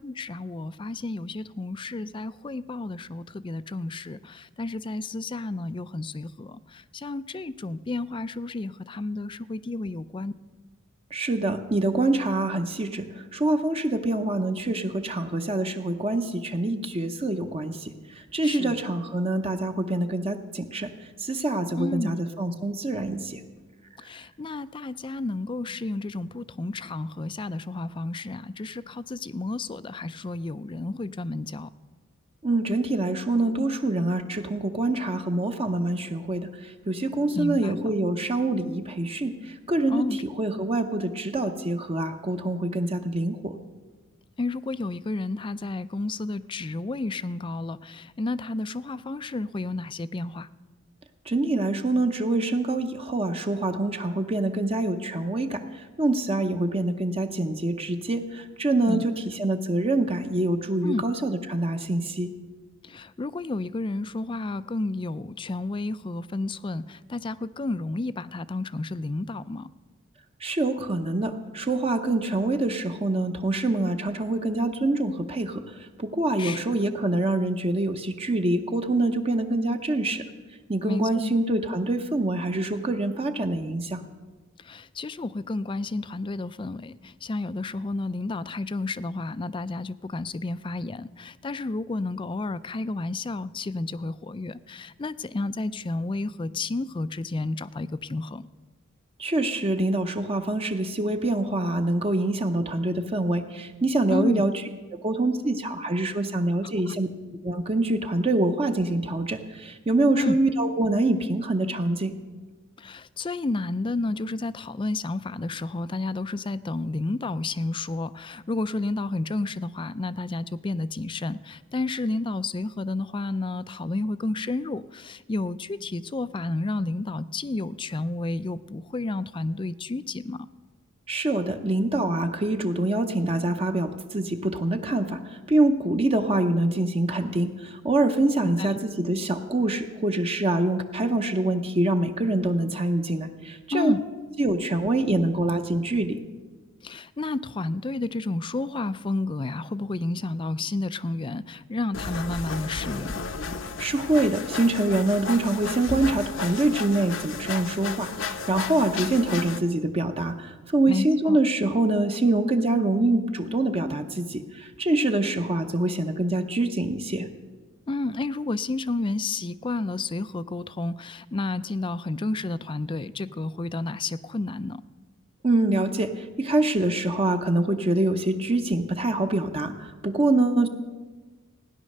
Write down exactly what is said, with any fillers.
是啊，我发现有些同事在汇报的时候特别的正式，但是在私下呢又很随和。像这种变化，是不是也和他们的社会地位有关？是的，你的观察很细致。说话方式的变化呢，确实和场合下的社会关系、权力角色有关系。正式的是，场合呢，大家会变得更加谨慎；私下则会更加的嗯，放松自然一些。那大家能够适应这种不同场合下的说话方式啊，这是靠自己摸索的，还是说有人会专门教？嗯，整体来说呢，多数人啊是通过观察和模仿慢慢学会的。有些公司呢也明白了。会有商务礼仪培训，个人的体哦，会和外部的指导结合啊，沟通会更加的灵活。哎，如果有一个人他在公司的职位升高了，诶那他的说话方式会有哪些变化？整体来说呢，职位升高以后啊，说话通常会变得更加有权威感，用词啊也会变得更加简洁直接。这呢就体现了责任感，也有助于高嗯。效的传达信息。如果有一个人说话更有权威和分寸，大家会更容易把他当成是领导吗？是有可能的。说话更权威的时候呢，同事们啊常常会更加尊重和配合。不过啊，有时候是，也可能让人觉得有些距离，沟通呢就变得更加正式了。你更没错。关心对团队氛围，还是说个人发展的影响？其实我会更关心团队的氛围，像有的时候呢，领导太正式的话，那大家就不敢随便发言。但是如果能够偶尔开个玩笑，气氛就会活跃。那怎样在权威和亲和之间找到一个平衡？确实，领导说话方式的细微变化啊，能够影响到团队的氛围。你想聊一聊嗯。具体的沟通技巧，还是说想了解一下怎么样根据团队文化进行调整？有没有说遇嗯。到过难以平衡的场景？最难的呢，就是在讨论想法的时候，大家都是在等领导先说。如果说领导很正式的话，那大家就变得谨慎；但是领导随和的话呢，讨论又会更深入。有具体做法能让领导既有权威，又不会让团队拘谨吗？是有的，领导啊可以主动邀请大家发表自己不同的看法，并用鼓励的话语呢进行肯定，偶尔分享一下自己的小故事，或者是啊用开放式的问题让每个人都能参与进来，这样嗯，既有权威，也能够拉近距离。那团队的这种说话风格呀，会不会影响到新的成员，让他们慢慢的适应？是会的，新成员呢通常会先观察团队之内怎么这样说话，然后啊逐渐调整自己的表达。氛围没错。轻松的时候呢，新荣更加容易主动的表达自己；正式的时候啊，则会显得更加拘谨一些。嗯，哎，如果新成员习惯了随和沟通，那进到很正式的团队，这个会遇到哪些困难呢？嗯，了解。一开始的时候啊，可能会觉得有些拘谨，不太好表达。不过呢，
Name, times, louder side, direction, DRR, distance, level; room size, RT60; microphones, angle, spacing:
voice 1, 0.0-10.3 18.4-18.8 21.8-22.2 24.0-31.7 37.3-37.9 39.9-40.2 44.4-50.5 58.9-59.0 60.8-61.0 62.8-69.7 76.4-76.8 80.8-81.3 84.6-98.4 104.1-104.4 106.9-107.0 110.1-110.4 112.8-130.5 138.6-138.7 143.7-144.0 146.8-153.1 160.8-161.4 167.9-174.8, left 2 dB, 25° left, 16 dB, 0.3 m, -31 dB
voice 2, 11.1-20.9 21.2-23.4 32.4-43.5 51.3-62.3 70.4-75.6 76.0-80.3 80.7-84.0 99.2-104.5 104.9-107.1 107.4-112.1 131.1-143.9 144.4-146.2 153.8-167.3 175.4-180.7, right 2 dB, 30° right, 6 dB, 0.7 m, -25 dB
sound 1, 151.9-159.6, left 5 dB, 65° left, 0.8 m, -33 dB
16.5 x 10.0 x 6.5 m, 1.3 s
head